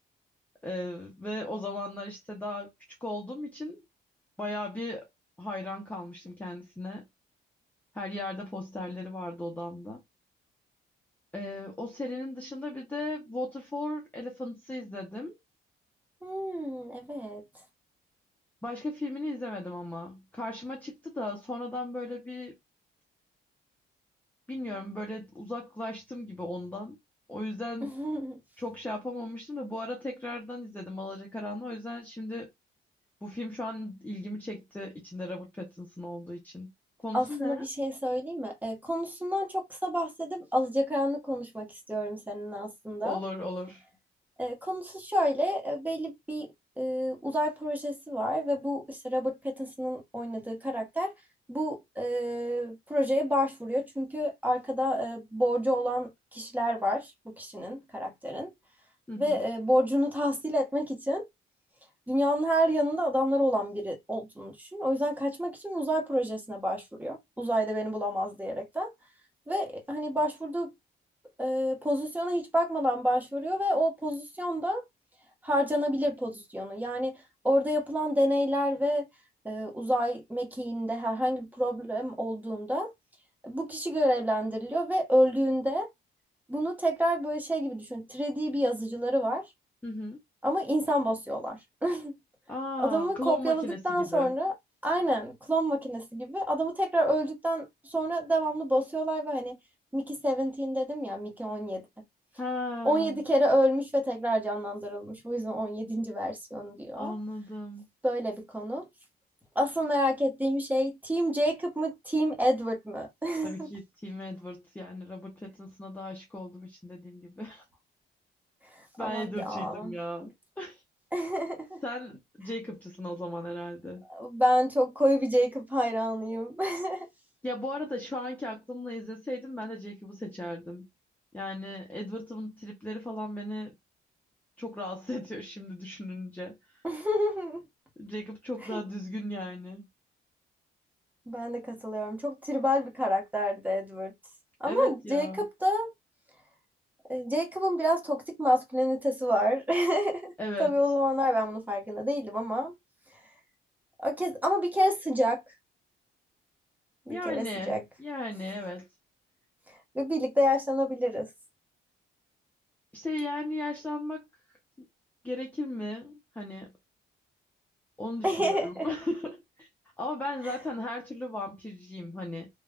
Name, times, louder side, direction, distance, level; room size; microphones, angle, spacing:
voice 1, 0.6-2.7 3.0-3.8 4.4-5.1 5.4-7.0 7.9-10.0 11.3-15.4 18.6-22.6 24.5-27.0 27.3-27.9 28.6-32.5 33.2-36.7 37.0-37.7 43.0-43.8 59.1-59.4 89.8-90.2 92.5-94.3 102.3-103.2 107.0-107.8 113.4-117.6 119.0-120.8 121.8-124.0 127.4-130.9 131.3-133.7 134.6-136.8 138.0-139.8 144.7-145.5 150.4-150.7 157.1-158.9 162.9-164.2 165.2-166.7 168.0-169.7 170.0-172.5, left 1 dB, 10° left, 0.7 m, -36 dB
voice 2, 16.2-17.4 27.8-28.4 37.1-43.2 44.4-46.5 46.8-51.1 51.5-58.5 59.2-61.2 62.1-68.9 69.5-70.7 71.4-74.8 75.4-79.1 79.4-82.9 83.4-85.9 86.5-89.5 90.4-92.2 92.8-94.5 94.8-99.6 99.9-101.8 102.8-107.1 108.0-108.9 109.5-113.7 118.7-120.0 121.1-121.8 124.1-127.1 136.8-137.6 138.7-138.8 141.3-144.1 144.6-145.9 147.1-150.3 150.6-152.7 154.0-155.4 157.1-157.8 159.7-161.3 168.2-168.9, equal, 10° right, 1.2 m, -29 dB
3.1 x 2.3 x 2.3 m
cardioid pair, 90°, 20 cm